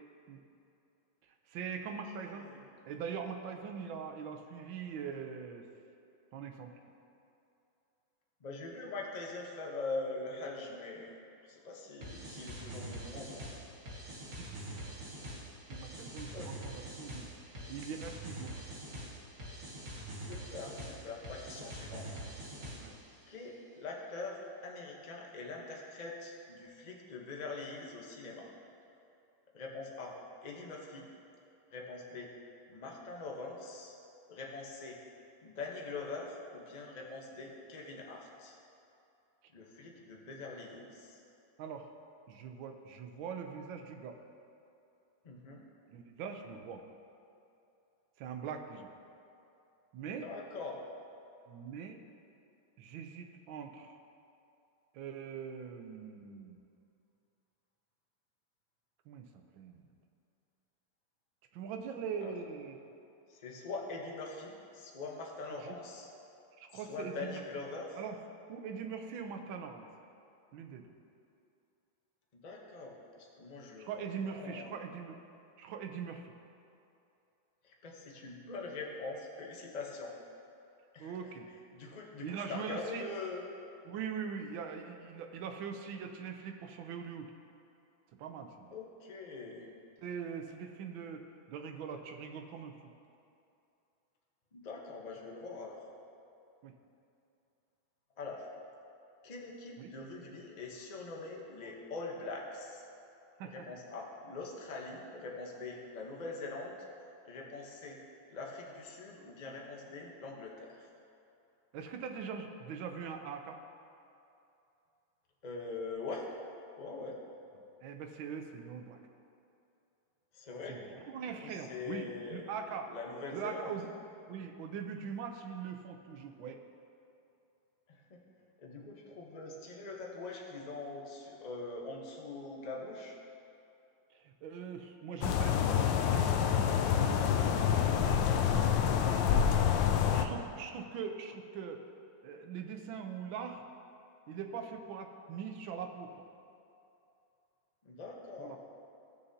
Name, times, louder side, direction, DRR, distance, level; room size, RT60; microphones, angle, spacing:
voice 1, 1.5-2.5 2.8-5.6 6.3-6.7 12.9-13.0 14.4-15.0 15.7-18.6 22.8-22.9 41.6-41.9 42.3-44.2 45.9-46.8 48.2-48.9 49.9-50.3 51.5-52.0 52.8-53.9 54.9-56.6 59.1-59.3 59.5-59.8 61.5-62.8 65.6-65.7 66.6-67.4 67.9-68.2 68.5-69.9 70.5-70.9 73.8-75.2 75.6-76.2 81.0-81.5 82.2-83.0 83.8-87.3 88.2-88.7 90.0-91.2 91.5-92.9 96.6-96.7 99.8-99.9 103.4-103.8 111.7-113.6 117.8-119.0 120.7-122.9 123.3-123.9 124.3-126.6 134.1-136.4 137.0-137.5 140.1-141.8 142.2-143.6 144.3-146.1 148.4-148.6, right 6 dB, 70° right, 4 dB, 1.4 m, -42 dB
voice 2, 2.1-2.6 8.4-11.1 11.5-13.4 16.3-16.5 20.3-22.2 23.3-28.5 29.5-30.2 30.4-31.1 31.7-32.3 32.7-33.9 34.3-35.0 35.4-38.6 39.5-41.2 45.2-45.6 50.1-50.8 62.2-62.3 63.3-66.1 66.7-68.0 72.4-74.7 77.6-80.1 80.9-81.3 81.7-83.4 88.7-89.7 94.5-95.8 98.2-98.5 99.2-102.8 103.4-106.7 107.2-108.0 108.3-110.9 115.4-116.3 116.7-117.2 120.3-120.8 121.4-122.5 122.9-123.7 127.9-128.2 128.6-133.2 139.9-140.3 147.8-148.6, left 3 dB, 40° left, -1 dB, 0.5 m, -43 dB
sound 1, 12.0-23.1, right 1 dB, 40° right, 1.8 m, -44 dB
sound 2, 135.2-140.2, left 8 dB, 75° left, 1.1 m, -27 dB
16.0 x 6.7 x 2.8 m, 2.7 s
omnidirectional pair, 2.3 m